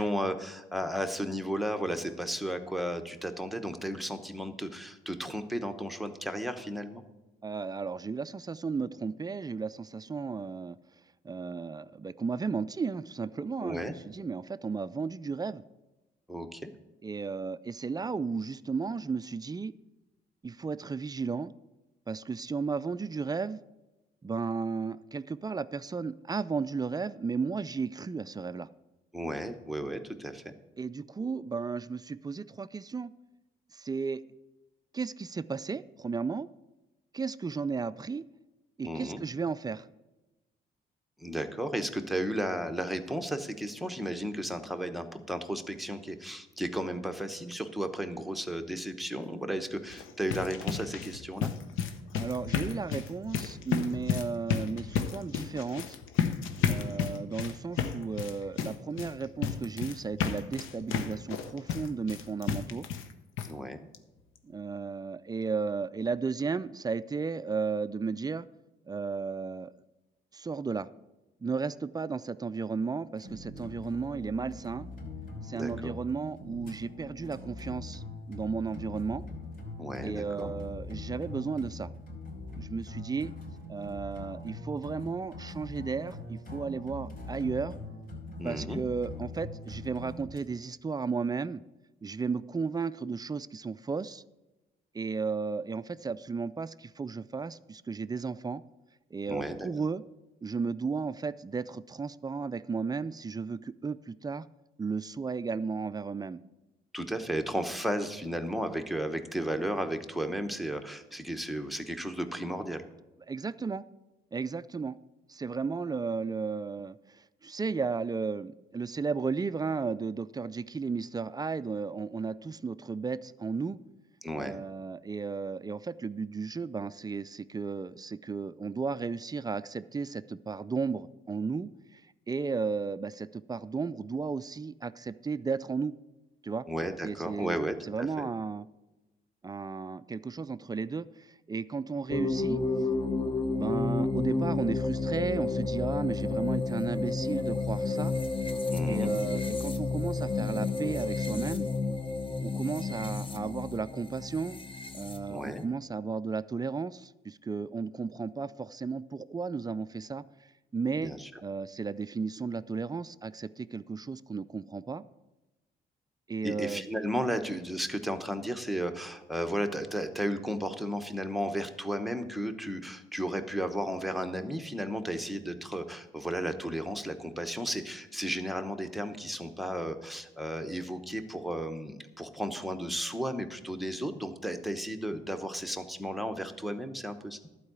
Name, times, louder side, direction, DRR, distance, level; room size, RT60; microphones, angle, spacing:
voice 1, 0.0-7.0 13.6-14.0 16.3-16.7 29.1-30.5 38.8-39.2 41.2-51.5 56.6-56.9 63.4-63.9 75.5-76.0 79.8-80.5 88.4-88.8 99.3-99.7 106.9-112.8 124.2-124.6 136.7-138.3 148.7-149.1 155.3-155.6 161.0-161.3 166.4-187.4, equal, ahead, 6 dB, 0.9 m, -34 dB
voice 2, 7.4-10.8 11.2-15.6 17.0-19.7 20.4-21.5 22.1-23.6 24.2-28.7 30.8-33.1 33.7-34.2 34.9-36.5 37.1-38.2 38.8-39.9 52.2-56.0 56.6-62.9 64.4-68.5 68.9-69.7 70.3-70.9 71.4-74.9 75.4-79.3 80.0-81.9 82.6-83.3 83.7-87.8 88.4-91.6 92.0-94.2 94.9-98.6 99.1-100.0 100.4-104.5 104.8-106.4 113.3-113.9 114.3-115.0 115.3-123.8 124.3-132.0 132.3-135.9 136.4-136.6 137.0-137.6 137.9-138.7 139.4-142.6 143.6-148.2 148.8-151.7 152.4-154.6 154.9-160.2 160.7-161.1 161.4-165.0 166.3-166.8, right 5 dB, 20° right, 16 dB, 0.3 m, -34 dB
sound 1, 49.8-63.1 63.4-63.5 63.9-64.0 64.4-64.5, left 7 dB, 85° left, 0.8 m, -33 dB
sound 2, 73.2-90.4, left 2 dB, 50° left, 3.9 m, -42 dB
sound 3, 142.1-155.6, left 3 dB, 25° left, 0.9 m, -31 dB
12.0 x 4.7 x 8.1 m, 1.1 s
cardioid pair, 90°, 20 cm